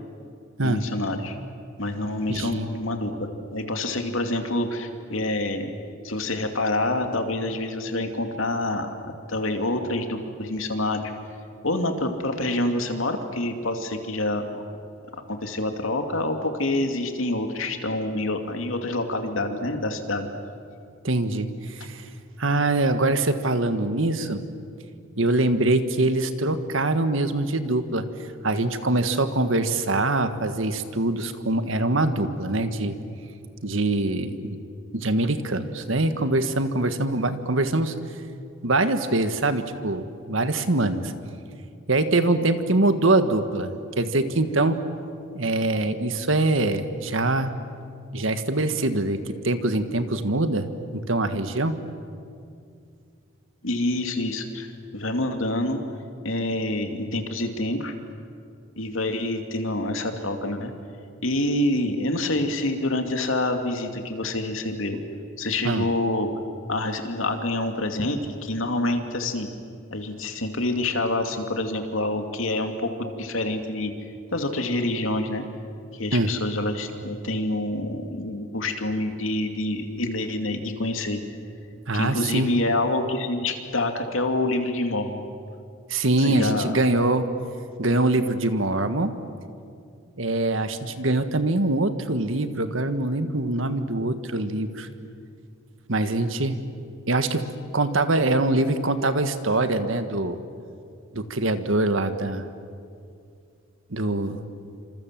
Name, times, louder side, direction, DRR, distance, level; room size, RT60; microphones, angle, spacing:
voice 1, 0.6-1.4 1.8-5.7 6.0-11.1 11.6-14.6 15.3-20.3 53.6-54.7 54.9-55.8 56.2-57.9 58.8-60.7 61.2-65.0 65.4-66.3 66.7-69.5 69.9-73.9 74.3-75.4 75.9-81.2 81.9-85.2 86.2-86.8, left 2 dB, 75° left, 5 dB, 2.5 m, -27 dB
voice 2, 2.3-2.7 21.0-22.1 22.4-24.4 25.2-28.0 28.4-32.9 33.6-34.6 34.9-37.9 38.6-41.1 41.9-44.8 45.3-47.5 48.1-50.7 51.1-51.7 65.6-65.9 76.1-76.3 81.9-82.5 85.9-87.3 87.8-89.1 90.2-94.9 95.9-96.6 97.1-97.4 97.7-100.3 101.1-102.5 103.9-104.4, right 2 dB, 70° right, 9 dB, 1.6 m, -23 dB
28.0 x 26.5 x 7.6 m, 2.4 s
head